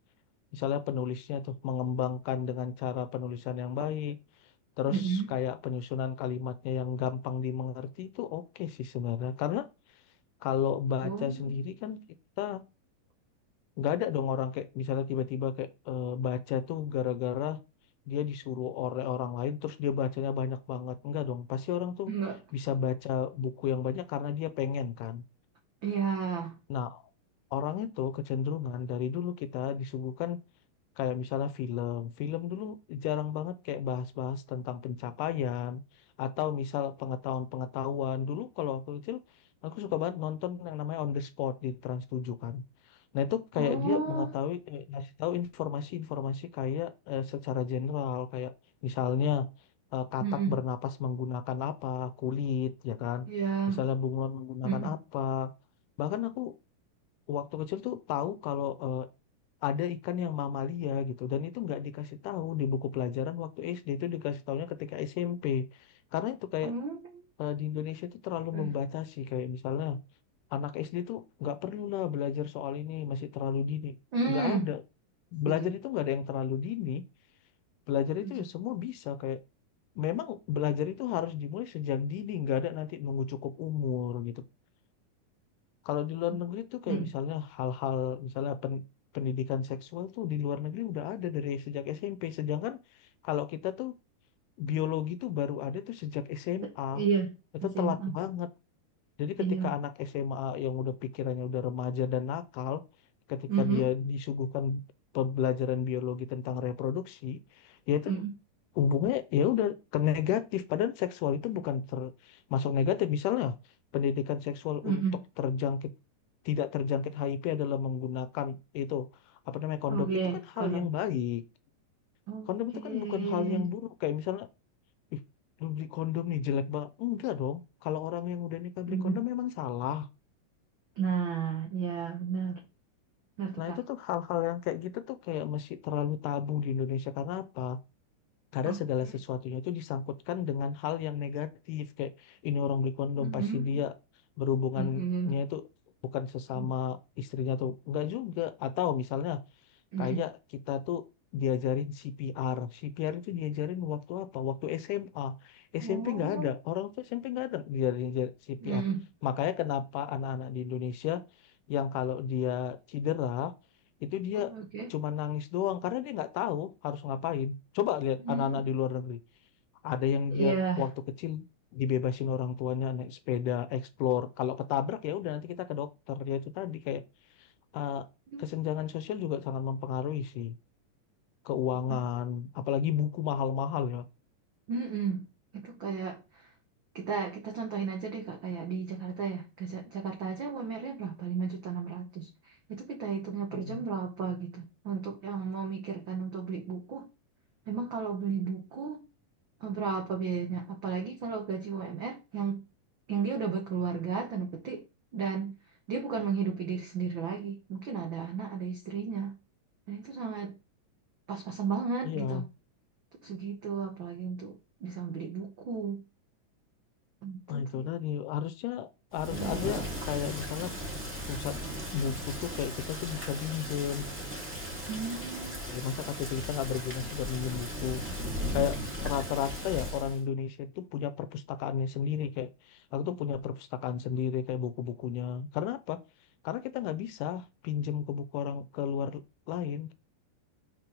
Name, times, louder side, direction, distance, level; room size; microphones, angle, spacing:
voice 1, 0.5-4.2 4.8-9.7 10.4-12.0 12.4-12.6 13.8-17.6 18.1-22.1 22.5-25.2 26.7-27.0 27.5-30.4 31.0-35.8 36.2-39.2 39.6-42.6 43.1-48.5 48.8-49.5 49.9-53.3 53.7-55.5 56.0-56.6 57.3-59.1 59.6-65.7 66.1-66.7 67.4-70.0 70.5-74.0 74.3-74.8 75.3-77.0 77.9-79.4 80.0-84.4 85.9-88.8 89.1-92.8 93.2-94.0 94.6-97.0 97.6-98.5 99.2-102.8 103.3-104.8 105.1-108.2 108.8-113.6 113.9-115.0 115.4-115.9 116.5-119.1 119.5-121.4 122.5-124.5 125.1-125.2 125.6-130.1 133.6-137.8 138.5-143.9 144.4-145.6 146.0-149.4 150.0-150.4 150.7-151.1 151.3-158.8 159.2-161.2 161.7-163.5 164.0-164.5 164.9-169.2 169.8-170.9 171.2-171.5 171.7-177.0 177.7-178.1 178.4-180.6 181.5-184.1 193.5-193.8 212.1-212.4 217.5-220.7 221.3-221.6 221.9-224.1 225.7-228.0 228.5-236.0 236.4-239.2 239.5-239.9, left 9 dB, 80° left, 2.1 m, -32 dB
voice 2, 4.9-5.3 11.0-11.5 22.1-22.4 25.8-26.5 43.6-44.3 50.2-50.6 53.3-53.8 54.6-54.9 66.6-67.2 68.5-68.7 74.1-74.7 75.5-75.7 78.2-78.3 86.3-86.4 86.9-87.1 96.6-97.3 97.6-98.2 99.4-99.8 103.5-103.9 108.1-108.3 114.8-115.2 119.9-120.9 122.3-123.7 128.9-129.2 131.0-132.6 133.4-133.8 138.6-139.1 143.2-143.8 144.8-145.4 146.5-146.7 149.9-150.2 155.8-156.5 158.6-159.0 164.5-164.9 168.2-168.6 170.3-170.9 178.3-178.5 181.9-182.0 184.7-185.3 185.5-186.5 186.9-197.1 197.7-199.0 199.6-202.6 203.1-204.8 205.1-205.6 205.9-209.4 209.9-210.6 211.3-212.4 213.2-216.0 217.2-217.9 219.3-219.6 224.9-225.6, right 6 dB, 85° right, 1.0 m, -33 dB
Thunder / Rain, 219.1-230.2, equal, 5° right, 1.6 m, -37 dB
6.2 x 4.7 x 5.2 m
omnidirectional pair, 3.8 m